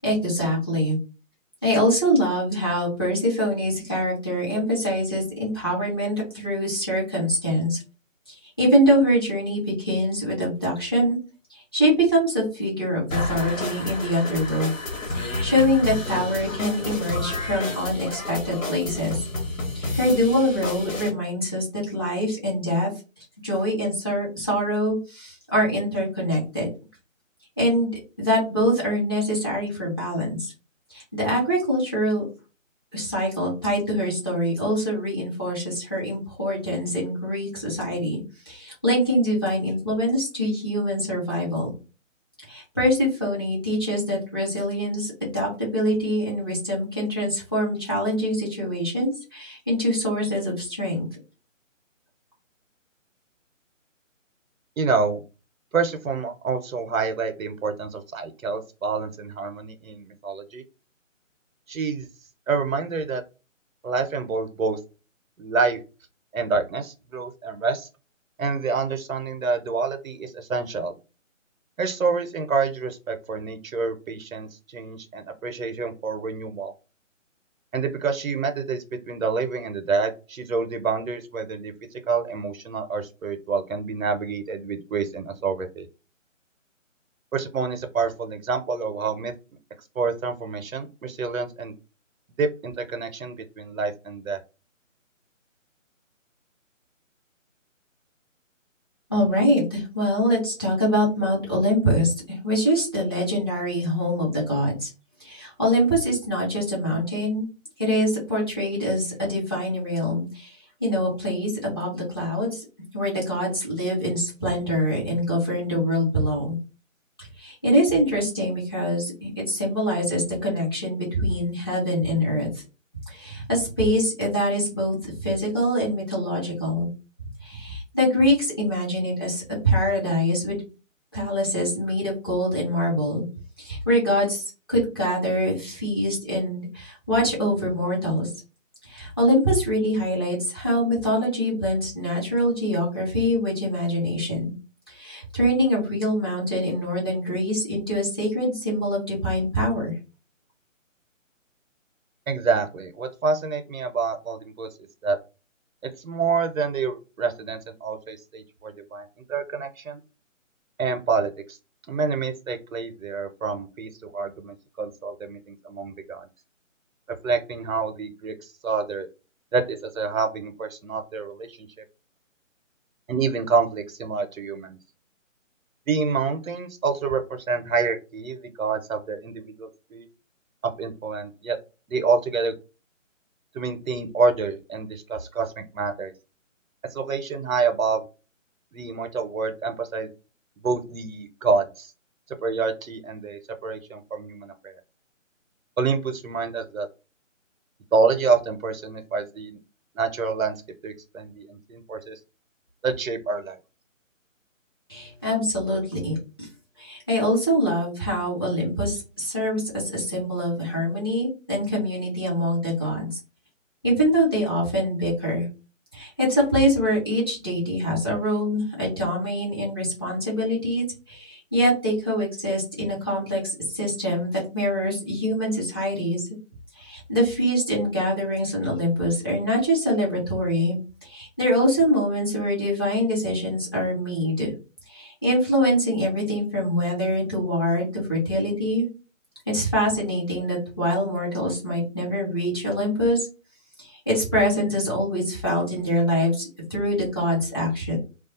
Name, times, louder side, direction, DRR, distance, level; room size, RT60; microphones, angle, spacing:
voice 1, 0.0-1.0 1.6-7.8 8.6-11.2 11.5-14.7 15.1-19.3 19.7-22.9 23.4-26.7 27.6-27.9 28.2-30.5 30.9-32.2 32.9-38.2 38.5-41.7 42.5-51.1 99.1-104.9 105.2-107.5 107.8-110.5 110.8-112.6 112.9-116.6 117.4-122.5 123.1-126.9 127.4-130.6 131.1-133.2 133.6-134.4 134.7-138.3 138.8-144.5 144.9-149.9 204.9-206.5 206.8-213.1 213.8-215.5 215.9-226.3 226.8-230.8 231.0-234.5 234.9-238.9 239.5-243.2 243.8-248.0, equal, 20° left, -7 dB, 0.8 m, -24 dB
sound 1, 13.1-21.1, left 2 dB, 75° left, 1.3 m, -30 dB
voice 2, 54.8-55.2 55.7-60.6 61.7-62.1 62.5-63.2 63.8-64.8 65.4-65.8 66.3-67.9 68.4-70.9 71.8-76.7 77.7-85.9 87.3-89.3 89.9-91.7 92.4-94.4 152.3-154.7 155.0-155.2 155.8-160.0 160.8-161.6 161.9-166.3 167.2-168.3 168.6-169.1 169.5-171.7 173.1-174.8 175.9-180.1 180.6-181.6 181.9-182.5 183.5-186.1 186.9-188.1 188.7-190.1 190.6-191.9 192.4-194.8 195.8-196.9 197.9-199.5 200.0-200.5 200.8-202.2 202.8-203.6, right 4 dB, 90° right, 8 dB, 0.8 m, -27 dB
2.3 x 2.3 x 4.0 m, 0.32 s
hypercardioid pair, 170°, 40 cm